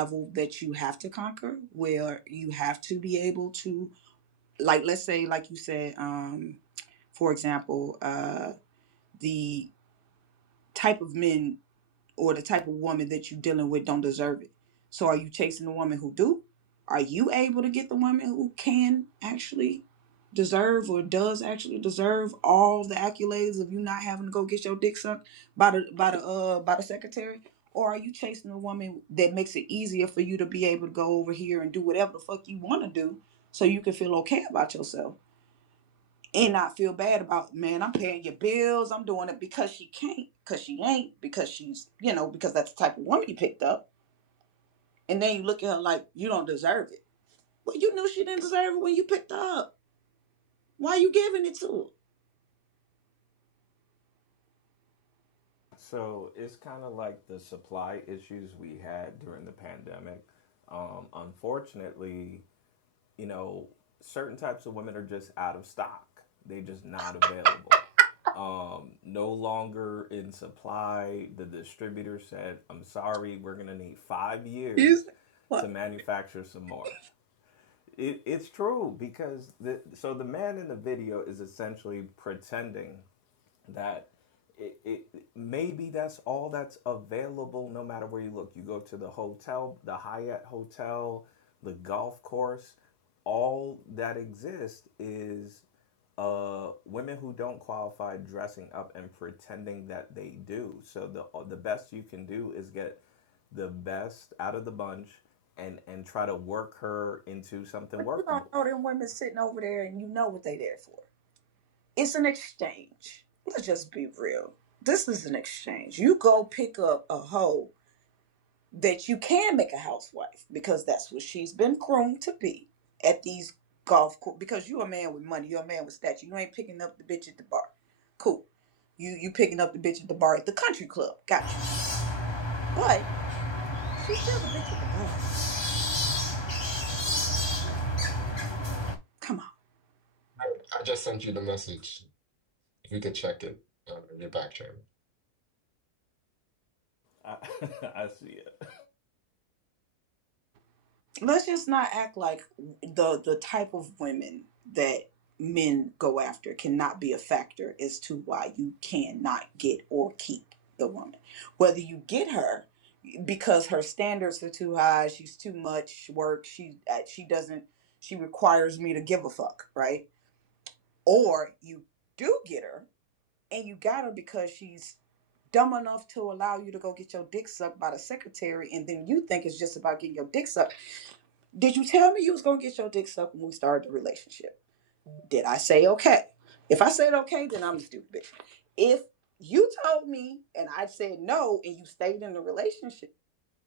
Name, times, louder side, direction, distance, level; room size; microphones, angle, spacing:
voice 1, 0.0-3.9 4.6-6.6 7.2-8.6 9.2-9.7 10.7-11.6 12.2-14.5 14.9-16.4 16.9-19.8 20.3-27.4 27.7-33.2 33.5-35.1 36.3-43.8 45.1-46.9 47.7-49.7 50.8-51.9 67.0-68.3 74.8-75.0 75.5-75.6 76.8-77.0 108.3-110.8 112.0-113.2 113.5-114.5 114.8-117.7 118.7-122.6 123.0-123.5 123.9-127.7 128.2-128.4 129.0-131.6 132.8-133.0 134.0-134.6 134.9-135.2 139.2-139.5 151.2-155.0 155.4-160.4 160.8-162.6 163.0-167.6 168.0-170.0 171.1-171.8 172.2-172.8 173.5-174.9 175.5-181.2 181.5-184.4 185.1-186.2 186.7-189.0 189.4-193.1, right 8 dB, 85° right, 1.4 m, -28 dB
voice 2, 55.7-60.2 60.7-62.4 63.2-63.7 64.0-66.0 66.4-67.6 68.4-74.9 75.6-77.0 77.5-83.0 83.6-84.1 84.6-91.3 91.6-92.9 93.3-95.6 96.2-102.9 103.5-105.2 105.6-108.4 147.2-148.9, left 7 dB, 75° left, 1.5 m, -36 dB
sound 1, 131.4-139.0, equal, 20° left, 1.0 m, -30 dB
voice 3, 140.4-142.0 142.9-143.5 143.9-144.8, right 2 dB, 30° right, 1.0 m, -34 dB
8.2 x 3.1 x 3.7 m
omnidirectional pair, 1.7 m